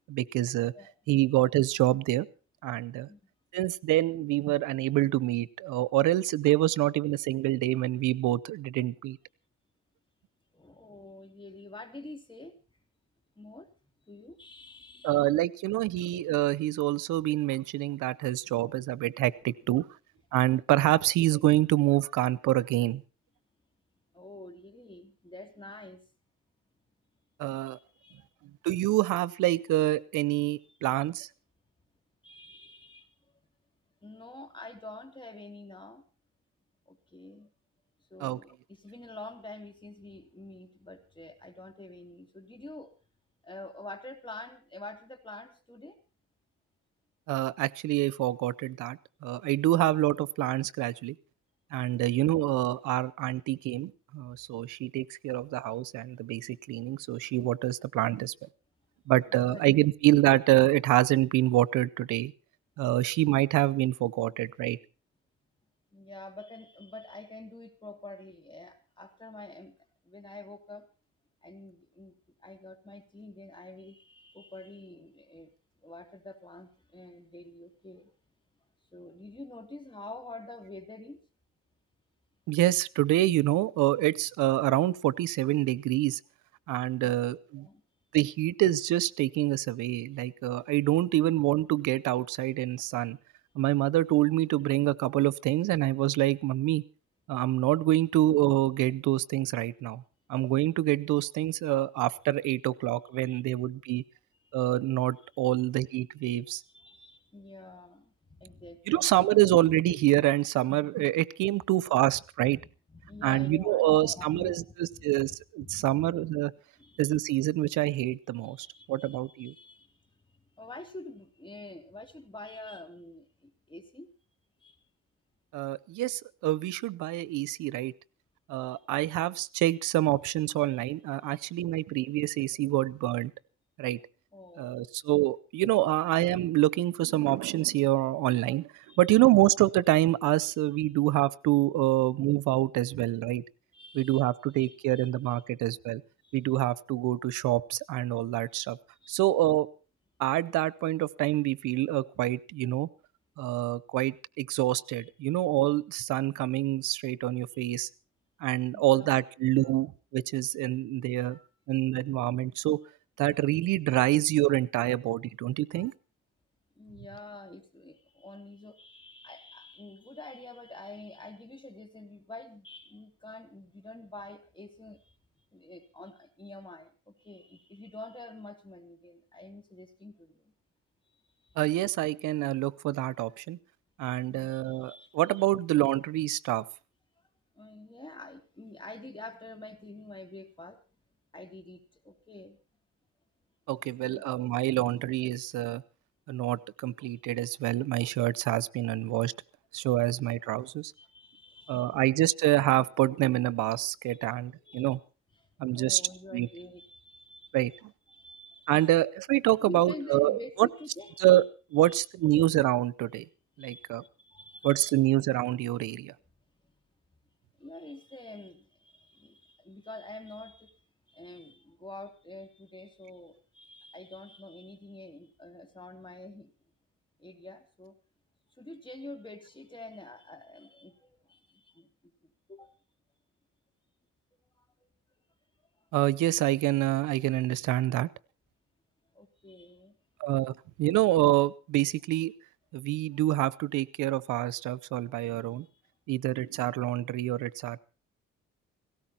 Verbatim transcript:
because uh, he got his job there. And uh, since then we were unable to meet, uh, or else there was not even a single day when we both didn't meet. Oh, really? What did he say more to you? Uh, like, you know, he uh, he's also been mentioning that his job is a bit hectic too, and perhaps he's going to move Kanpur again. Oh, really? That's nice. uh, do you have like uh, any plans? No, I don't have any now. Okay. So Okay. it's been a long time since we meet, but uh, I don't have any. So did you uh, water plant? Water the plants today? Uh, actually, I forgot it that uh, I do have lot of plants gradually, and uh, you know, uh, our auntie came, uh, so she takes care of the house and the basic cleaning, so she waters the plant as well. But uh, I can feel that uh, it hasn't been watered today. Uh, she might have been forgot it, right? Yeah, but can, but I can do it properly. Uh, after my um, when I woke up and mm, I got my tea, then I will properly uh, water the plants uh, daily. Okay. So did you notice how hot the weather is? Yes, today, you know, uh, it's uh, around forty-seven degrees, and uh, the heat is just taking us away. Like, uh, I don't even want to get outside in sun. My mother told me to bring a couple of things, and I was like, Mummy, I'm not going to uh, get those things right now. I'm going to get those things uh, after eight o'clock when there would be uh, not all the heat waves. Yeah, You know, exactly. summer is already here, and summer uh, it came too fast, right? Yeah, And you know, yeah, uh, summer is this is summer uh, is the season which I hate the most. What about you? Why should uh, why should buy a um, A C? Uh, yes, uh, we should buy a AC, right? Uh, I have checked some options online. Uh, actually, my previous A C got burnt, right? Oh, Uh, so you know, I, I am looking for some options here online. But you know, most of the time, us uh, we do have to uh, move out as well, right? We do have to take care in the market as well. We do have to go to shops and all that stuff. So uh, at that point of time, we feel uh, quite, you know, uh, quite exhausted. You know, all sun coming straight on your face and all yeah, that loo which is in there in the environment. So that really dries your entire body, don't you think? yeah. It's uh, only so. I, I- good idea, but I I give you suggestion. Why you can't you don't buy A C uh, on E M I? Okay, if, if you don't have much money, then I am suggesting to you. Uh, yes, I can uh, look for that option. And uh, what about the laundry stuff? Uh, yeah, I I did after my cleaning my breakfast. I did it. Okay. Okay, well, uh, my laundry is uh, not completed as well. My shirts has been unwashed, so as my trousers. Uh, I just uh, have put them in a basket, and you know, I'm just Oh, you are waiting, great. right? And uh, if we talk You about sent uh, uh, bedsheet what's today? the what's the news around today, like uh, what's the news around your area? Yeah, it's um, because I am not um, go out uh, today, so I don't know anything uh, uh, around my area. So should you change your bed sheet and uh, uh, Uh, yes, I can uh, I can understand that. okay? Uh, you know, uh, basically, we do have to take care of our stuffs all by our own. Either it's our laundry or it's our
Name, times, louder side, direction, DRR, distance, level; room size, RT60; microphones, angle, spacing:
voice 1, 0.1-0.7 1.1-2.3 2.6-3.1 3.5-9.2 15.0-19.9 20.3-23.0 27.4-27.8 28.6-31.3 38.2-38.4 47.3-51.2 51.7-58.3 59.1-62.3 62.8-64.8 82.5-86.2 86.7-87.7 88.1-93.2 93.5-96.8 97.3-100.0 100.3-104.0 104.5-106.6 108.9-112.6 113.2-116.5 117.0-119.5 125.5-127.9 128.5-133.3 133.8-134.0 134.6-138.7 139.0-143.4 143.9-146.0 146.3-148.8 149.1-149.7 150.2-152.9 153.4-157.9 158.4-161.4 161.7-162.8 163.2-165.9 181.6-183.6 184.0-186.6 193.7-195.8 196.3-199.3 199.7-200.9 201.7-205.0 205.6-206.0 206.3-206.5 207.5-207.7 208.7-210.7 211.2-211.5 211.7-213.2 213.6-214.0 214.6-216.1 235.9-238.1 240.2-242.3 242.7-245.7 246.1-247.8, right 16 dB, 90° right, 21 dB, 0.7 m, -26 dB
voice 2, 10.5-12.5 13.4-13.7 14.1-15.3 18.4-18.5 24.1-26.0 27.6-28.3 30.7-30.8 32.2-33.1 34.0-36.0 36.9-37.5 38.1-42.9 43.4-46.0 52.0-52.1 59.3-59.6 65.9-69.7 70.0-70.9 71.4-72.1 72.4-75.5 75.8-78.1 78.9-81.2 87.0-87.3 87.6-87.8 103.2-103.4 104.4-104.8 105.4-105.5 106.6-109.1 112.5-114.6 114.9-115.0 115.6-116.2 116.8-117.1 118.4-120.0 120.6-124.1 124.6-124.8 128.7-128.8 131.2-131.4 134.3-134.9 138.8-139.2 140.4-140.5 143.7-144.2 144.5-145.4 146.2-146.4 148.5-148.6 149.0-149.2 155.0-155.1 157.5-157.6 158.7-159.1 159.6-159.7 161.2-161.5 165.7-165.9 166.8-175.1 175.5-180.5 181.1-181.6 184.3-185.1 187.6-190.8 191.3-192.6 193.8-194.3 200.0-200.1 201.0-202.0 204.1-204.3 204.6-204.9 205.4-207.8 208.1-208.9 209.6-211.4 211.8-212.0 212.4-212.5 213.6-214.9 217.6-220.8 221.1-226.5 227.2-227.9 228.6-231.9 232.5-232.7 234.6-234.7 239.1-239.9 245.5-245.7, left 2 dB, 15° left, 6 dB, 3.0 m, -47 dB
18.0 x 16.5 x 4.3 m, 0.35 s
cardioid pair, 90°, 30 cm